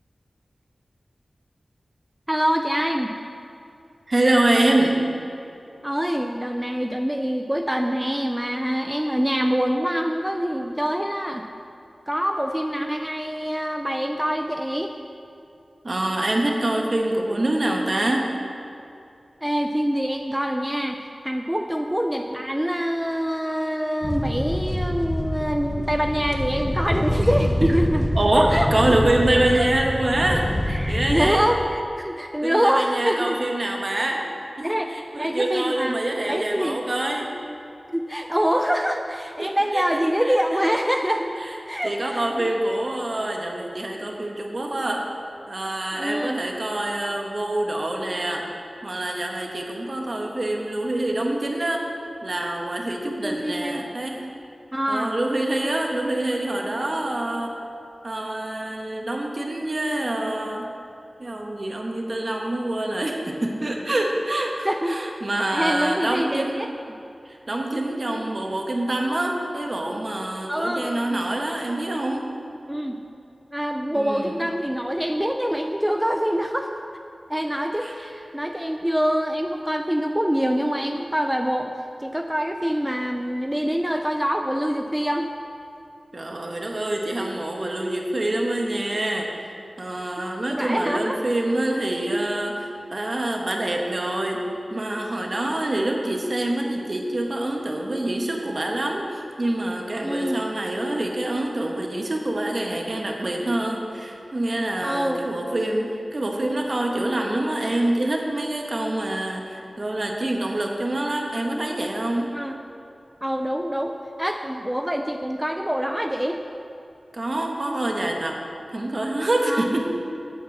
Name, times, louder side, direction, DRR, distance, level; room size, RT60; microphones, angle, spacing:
voice 1, 2.3-3.1 5.8-11.5 12.1-14.9 19.4-28.0 28.5-28.8 29.5-29.7 30.7-33.4 34.6-36.8 37.9-41.4 41.7-42.5 45.9-46.4 53.2-53.9 54.7-55.1 64.6-65.0 65.5-66.7 70.5-71.2 72.7-73.0 73.5-76.7 77.3-81.7 82.0-85.3 90.5-91.2 100.0-100.4 104.8-105.2 112.3-112.6 113.2-116.4 119.4-119.8, equal, 10° right, 4 dB, 0.4 m, -25 dB
voice 2, 4.1-5.0 15.8-18.3 27.6-27.8 28.2-31.5 32.4-34.2 34.6-37.3 39.4-39.8 41.8-45.0 45.5-48.4 48.8-51.8 52.2-54.3 54.9-57.5 58.0-60.7 61.2-66.5 67.3-72.3 73.9-74.3 77.8-77.9 86.1-94.4 94.7-112.3 117.1-118.4 118.7-119.8, right 1 dB, 50° right, 1 dB, 1.1 m, -25 dB
sound 1, 24.0-31.3, equal, 25° left, 0.8 m, -25 dB
9.2 x 4.5 x 7.5 m, 2.6 s
wide cardioid pair, 60°, 0 cm